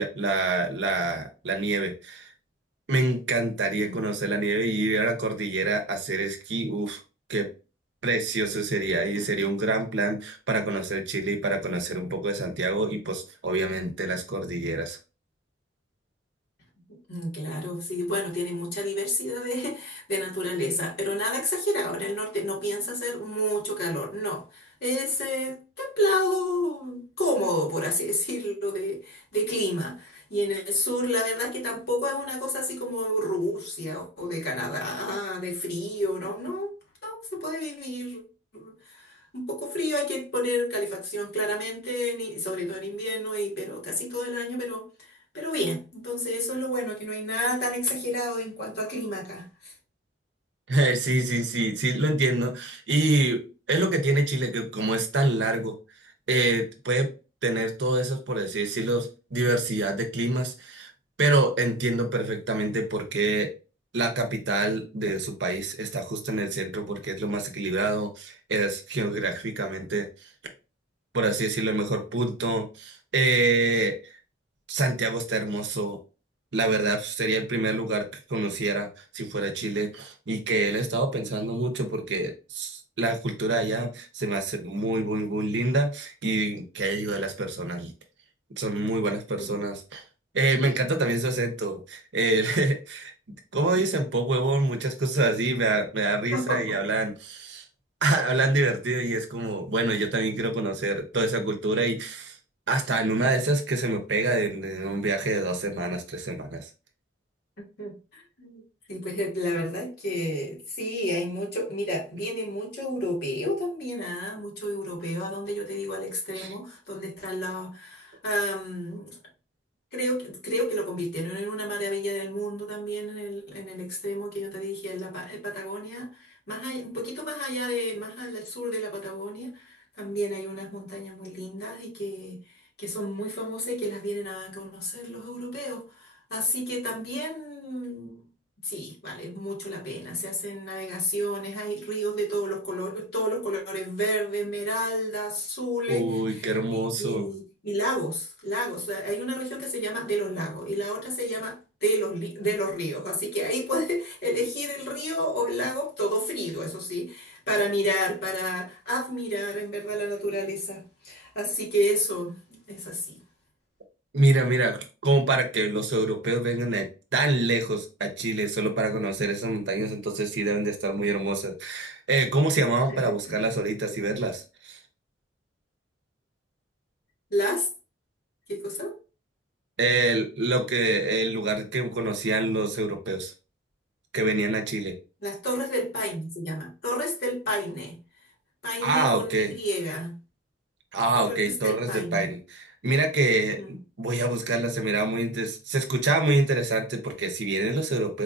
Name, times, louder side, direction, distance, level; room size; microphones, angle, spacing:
voice 1, 0.0-2.3 2.9-7.0 7.3-7.5 8.0-15.0 50.7-55.7 56.3-57.1 57.4-60.9 61.2-63.5 63.9-70.1 71.1-73.9 74.7-76.0 76.5-78.0 78.3-78.9 79.1-87.9 88.6-90.0 90.3-93.1 93.5-97.6 98.0-102.3 102.7-106.7 116.4-116.5 145.9-147.3 164.1-174.8 179.8-183.3 184.1-184.9 188.8-189.5 190.9-198.2, right 2 dB, 70° right, 0.7 m, -26 dB
voice 2, 17.1-36.7 37.0-38.2 38.5-49.7 89.4-89.6 93.7-93.8 96.3-96.6 107.8-108.6 108.9-119.2 119.9-138.2 138.6-163.2 172.9-173.3 177.3-177.7 178.5-178.9 185.2-188.0 188.6-190.1 191.1-192.3 193.6-193.8, equal, 60° left, 1.5 m, -30 dB
4.4 x 2.5 x 2.4 m
head